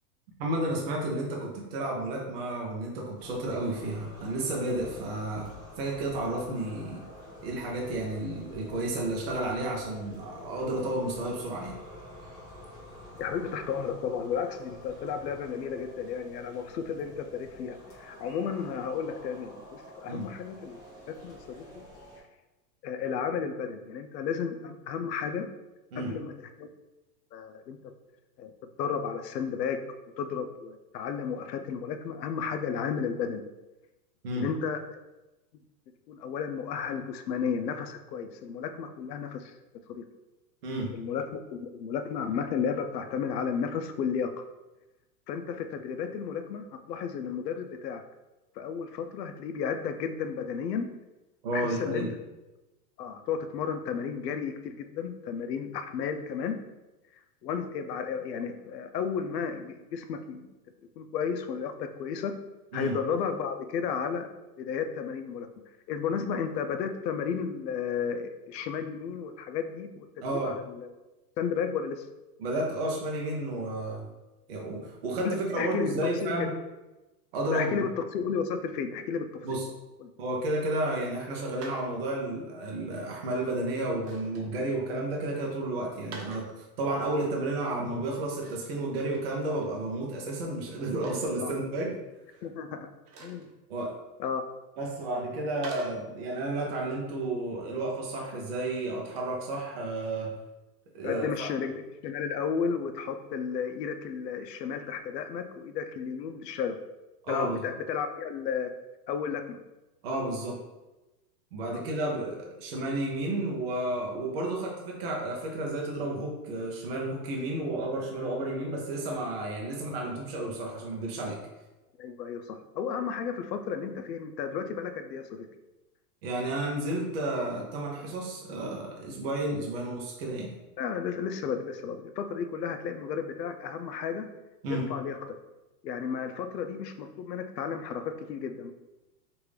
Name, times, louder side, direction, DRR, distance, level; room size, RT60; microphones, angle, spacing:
voice 1, 0.4-7.0 7.4-11.8 20.1-20.3 25.9-26.2 34.2-34.5 40.6-40.9 51.4-52.1 62.7-63.0 70.2-70.6 72.4-74.1 74.5-76.5 77.3-77.9 79.4-79.7 80.2-92.0 93.7-94.0 94.8-100.3 100.9-101.5 107.2-107.6 110.0-110.6 111.5-121.4 126.2-130.5 134.6-134.9, right 1 dB, 40° right, -1 dB, 0.5 m, -32 dB
sound 1, 3.2-22.2, left 1 dB, 15° left, 0.7 m, -48 dB
voice 2, 13.2-21.8 22.8-25.5 25.9-26.7 27.3-27.8 28.4-28.5 28.8-29.8 30.2-33.4 34.4-34.8 36.1-39.5 39.9-40.0 40.9-44.5 45.3-48.0 48.6-50.9 51.5-52.1 53.0-56.6 57.4-60.5 61.0-62.3 62.7-64.3 64.6-65.5 65.9-70.1 70.4-70.9 71.4-72.1 75.2-76.3 77.5-79.6 80.0-80.1 91.4-91.5 92.4-92.9 93.2-93.5 94.2-94.4 101.0-106.8 107.3-108.7 109.1-109.6 111.7-111.8 122.0-125.5 130.8-134.3 134.7-135.2 135.8-138.7, left 6 dB, 75° left, 7 dB, 0.6 m, -33 dB
sound 2, 81.6-81.9 83.9-84.5 85.9-86.5 88.3-88.7 89.1-89.2 89.6-89.7 91.0-91.3 93.1-93.5 95.6-96.0, right 3 dB, 70° right, 0.9 m, -44 dB
4.8 x 2.6 x 3.3 m, 1.0 s
supercardioid pair, 175°, 49 cm